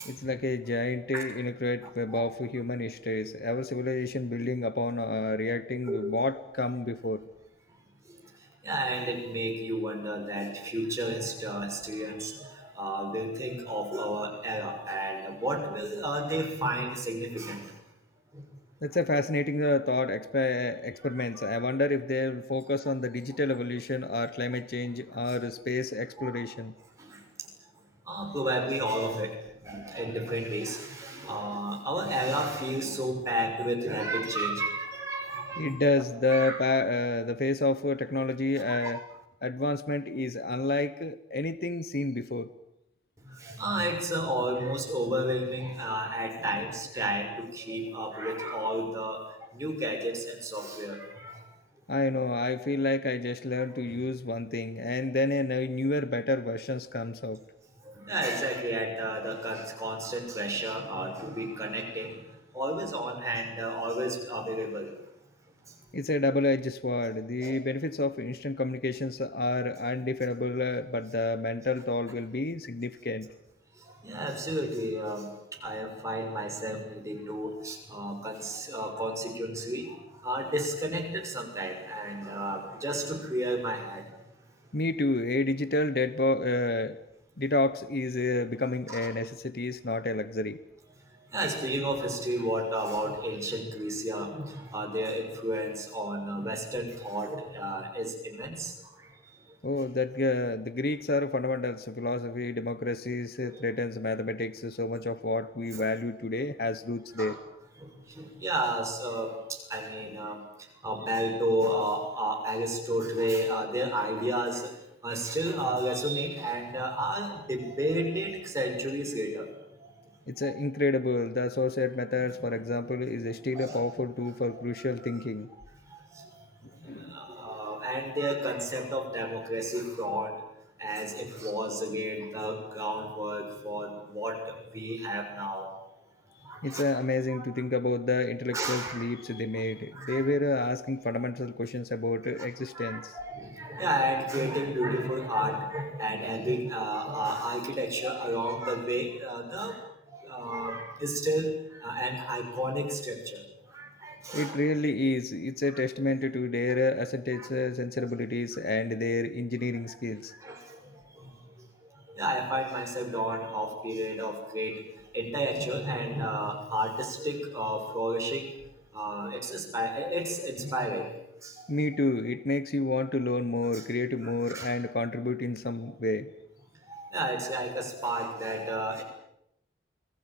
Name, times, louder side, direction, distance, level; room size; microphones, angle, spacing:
voice 1, 0.0-7.2 18.8-26.7 35.6-39.0 39.4-42.5 51.9-57.4 65.9-73.3 84.7-87.0 87.4-90.6 99.6-107.4 120.3-125.5 126.8-127.2 136.6-143.2 154.3-160.3 171.7-176.3, left 2 dB, 55° left, 1.1 m, -29 dB
voice 2, 8.6-17.7 18.3-18.4 21.0-21.5 25.3-25.4 26.2-26.4 27.0-27.2 28.1-29.4 29.6-35.8 36.3-36.6 38.5-38.9 43.2-49.2 49.5-51.4 53.6-53.7 57.8-62.2 62.5-64.9 67.4-67.6 74.0-75.3 75.6-84.1 88.9-89.1 91.3-98.7 99.7-99.8 105.7-105.8 107.2-107.4 107.8-110.4 110.8-114.7 115.0-119.5 119.8-119.9 120.4-120.5 122.5-122.6 123.3-123.9 124.2-124.6 125.1-125.2 125.9-126.3 126.9-130.4 130.8-135.8 136.4-136.8 137.3-137.5 138.5-139.4 139.9-140.2 141.1-141.2 142.4-142.5 142.7-149.8 150.2-153.4 153.7-154.6 155.7-155.8 157.3-157.5 159.9-160.0 160.4-160.8 161.2-161.4 162.1-164.8 165.1-168.5 168.9-171.1 171.4-171.8 173.7-173.8 174.2-174.7 176.9-179.0, right 1 dB, 15° right, 6.7 m, -32 dB
29.5 x 22.0 x 9.2 m
head